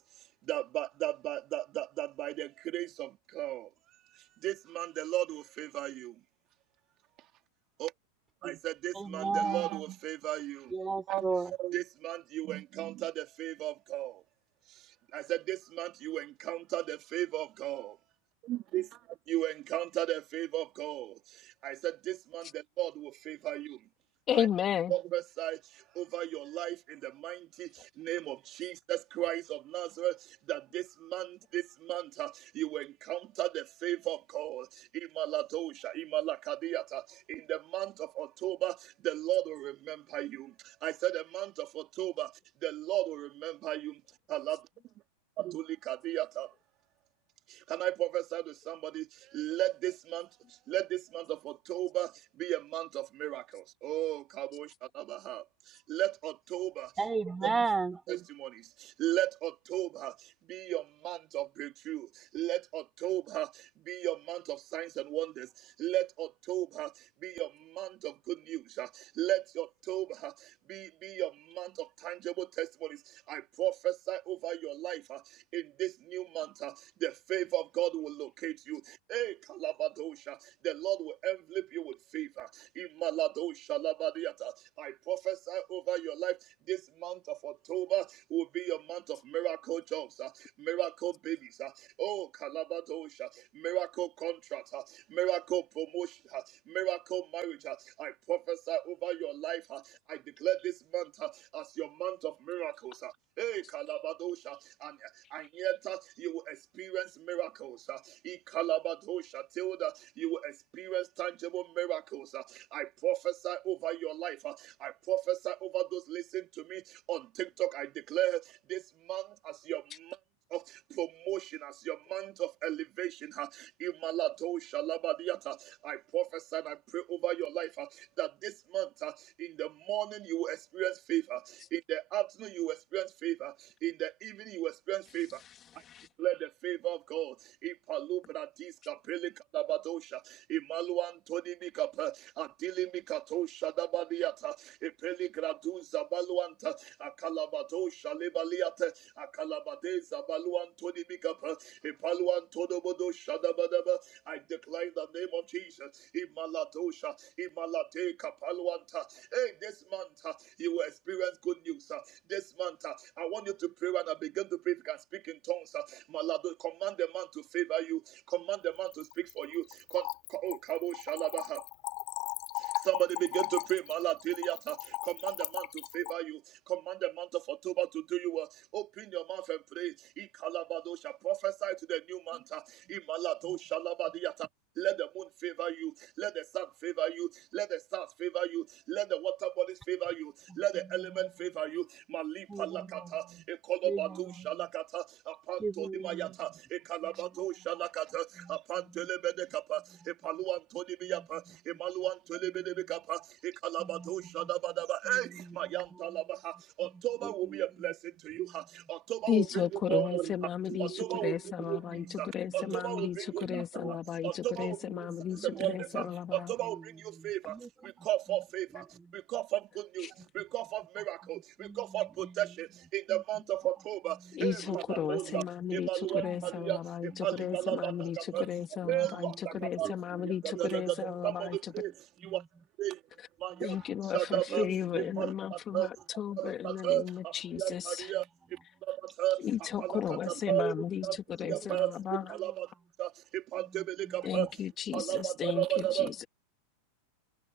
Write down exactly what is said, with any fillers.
that, but, that, but, that, that, that by the grace of God, this month the Lord will favor you. Oh, I said this Amen. month the Lord will favor you. Yes, this month you will encounter the favor of God. I said this month you will encounter the favor of God. This month you will encounter the favor of God. I said this month the Lord will favor you. Amen. I prophesy over your life in the mighty name of Jesus Christ of Nazareth that this month, this month, uh, you will encounter the favor of God. Imalatosha, Imalakadiata. In the month of October, the Lord will remember you. I said the month of October, the Lord will remember you. Can I prophesy to somebody? Let this month, let this month of October be a month of miracles. Oh, Kabosh Adabaha. Let October Amen. testimonies. Let October be your month of breakthrough. Let October be your month of signs and wonders. Let October be your month of good news. Let October be, be your month of tangible testimonies. I prophesy over your life in this new month. The favor of God will locate you. Hey, Kalabadosha, the Lord will envelop you with favor. Imaladosha Labadiata. I prophesy over your life. This month of October will be your month of miracle jobs, uh, miracle babies. Uh, oh, Kalabadosha, miracle contracts, uh, miracle promotion, uh, miracle marriage. Uh, I prophesy over your life. Uh, I declare this month uh, as your month of miracles. Uh, hey, Kalabadosha, and, and yet uh, you will experience miracles. Uh, Kalabadosha, till that you will experience tangible miracles. Uh, I prophesy over your life. Uh, I prophesy over those listening to me on TikTok. I declare this month as your month of promotion, as your month of elevation. I prophesy and I pray over your life uh, that this month uh, in the morning you will experience favor, in the afternoon you will experience favor, in the evening you will experience favor. I declare the favor of God. I declare in the name of Jesus. Hey, this month uh, you will experience good news. Uh, this month uh, I want you to pray and I begin to pray. If you can speak in tongues, uh, Malado, command the man to favor you. Command the man to speak for you. Con- oh, Kabo Shalabaha. Somebody begin to pray. Malatiliata. Command the man to favor you. Command the month of October to do you well. Open your mouth and pray. Ikalabadosha. Prophesy to the new month. Imalato Shalabadiata. Let the moon favor you. Let the sun favor you. Let the stars favor you. Let the water bodies favor you. Let the element favor you. Malipa lakata. Ekolobatu shalakata. Apanto limayata. Ekalabatu shalakata. Apantelebedekapa. Epaluan tolibiyapa. Emaluan tolibedekapa. Ekalabatu shadabadaba. Hey, Mayanta labaha. October will be a blessing to you. October will be a blessing. October will bring you favor. We call for favor. We call for good news. We call for miracles. We call for protection in the month of October. You are Thank you, Lord, for favor in the month of October in the name of Jesus. Thank you, Jesus. Thank you, Jesus.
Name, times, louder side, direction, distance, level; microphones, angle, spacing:
voice 1, 0.5-2.5 2.7-3.1 3.4-3.6 4.4-6.1 7.8-7.9 8.4-10.6 11.1-11.2 11.6-14.1 15.1-17.9 18.5-18.8 19.3-21.1 21.6-22.4 22.8-23.7 24.3-24.5 24.9-25.6 26.0-26.7 27.2-27.7 28.0-30.1 30.5-30.8 31.1-31.3 31.5-31.6 31.9-32.3 32.6-34.6 35.2-37.0 37.3-37.9 38.2-38.7 39.0-40.3 40.8-41.5 42.0-42.3 42.6-43.9 44.3-44.6 45.4-46.5 47.7-49.0 49.3-50.2 50.7-51.2 51.7-52.1 52.4-54.7 55.1-55.4 55.9-56.9 57.4-57.5 58.1-58.2 59.0-60.1 60.5-62.0 62.3-63.5 63.9-64.4 64.7-65.5 65.8-66.9 67.2-67.5 67.8-68.1 68.5-68.9 69.2-70.0 70.7-71.3 71.6-71.7 72.0-72.7 73.3-75.0 75.5-76.7 77.0-78.8 79.1-79.3 79.6-80.1 80.6-82.5 82.8-84.5 84.8-86.3 86.7-86.8 87.0-87.1 87.4-88.0 88.3-89.0 89.3-90.3 90.7-91.7 92.0-92.3 92.5-93.3 93.6-94.8 95.2-96.1 96.7-97.7 98.0-99.6 100.4-100.6 100.9-101.0 101.5-102.2 102.5-102.7 103.0-103.1 103.4-104.5 104.8-104.9 105.3-106.5 106.9-108.0 108.3-109.9 110.2-110.4 110.8-112.4 112.7-113.2 113.4-114.5 114.8-116.2 116.7-116.8 117.1-117.2 117.6-118.4 118.7-118.8 119.1-119.2 119.7-119.8 121.0-123.1 123.4-123.5 123.8-125.5 125.8-126.2 126.5-127.7 128.2-129.1 129.6-131.4 131.7-133.5 133.8-135.3 136.2-136.3 136.6-137.3 137.6-138.5 138.9-139.3 139.5-140.0 140.5-144.5 144.8-146.7 147.0-148.9 149.4-150.9 151.2-151.5 151.8-154.0 154.3-154.4 154.7-155.4 156.1-157.1 157.4-158.1 158.4-159.0 159.3-160.0 160.6-161.5 161.9-162.0 162.3-163.5 163.8-165.0 165.5-165.8 166.1-166.5 166.8-167.2 167.5-168.0 168.5-168.9 169.4-169.6 169.9-170.0 170.4-171.6 172.9-174.7 175.2-175.6 175.9-176.3 176.7-177.1 177.5-177.9 178.1-178.5 178.7-178.9 179.1-179.9 180.4-181.0 181.2-182.6 182.9-184.3 184.8-185.9 186.2-186.3 186.5-187.3 187.5-188.6 188.9-190.1 190.6-191.8 192.1-193.2 193.7-195.0 195.5-196.5 196.9-199.8 200.2-200.8 201.1-201.4 201.8-203.2 203.6-205.3 205.6-206.2 206.8-207.9 208.3-208.5 208.9-210.5 210.8-211.4 211.7-211.8 212.5-213.5 213.8-213.9 214.2-214.8 215.6-216.0 216.3-216.8 217.2-217.5 218.1-218.7 219.3-220.1 220.4-221.4 221.8-222.7 222.9-224.1 224.4-225.4 225.7-226.8 227.2-227.9 228.3-228.5 228.9-229.3 229.8-229.9 230.4-231.9 232.3-232.4 232.8-232.9 233.4-233.5 234.1-234.7 234.9-235.3 235.7-235.9 236.4-237.0 237.6-238.2 238.9-239.4 239.8-240.7 241.0-241.2 241.5-241.9 242.4-242.7 243.0-244.5 244.9-246.1, right 15 dB, 35° right, 4.0 m, -34 dB
voice 2, 8.9-9.8 10.7-11.5 57.0-58.0 190.5-191.3 192.5-193.2 193.8-194.5 195.6-196.3 197.0-197.5 198.3-199.1 199.9-200.1 201.0-201.6 202.4-202.9 203.8-204.1 204.4-204.5 205.0-206.2 206.8-207.9 208.4-208.7 210.7-212.9 213.4-214.0 214.6-216.1 216.6-217.7 218.0-218.4 218.7-219.2 220.4-220.5 221.2-222.6 223.1-223.2 224.1-224.8 226.2-226.5 227.1-227.6 228.3-231.3 231.8-231.9 232.2-232.5 233.5-233.6 234.5-235.3 238.1-238.3 238.5-238.6 239.7-240.2 240.5-241.7 242.3-242.8 243.6-244.3, right 4 dB, 15° right, 5.8 m, -40 dB
voice 3, 24.3-24.9 135.4-136.1 209.3-216.5 220.0-220.1 224.3-231.7 233.6-238.1 239.4-242.3 244.2-246.3, left 9 dB, 25° left, 3.0 m, -35 dB
Splash splatter / Trickle dribble, 168.8-176.1, left 26 dB, 40° left, 5.7 m, -38 dB
figure-of-eight pair, 90°, 0 cm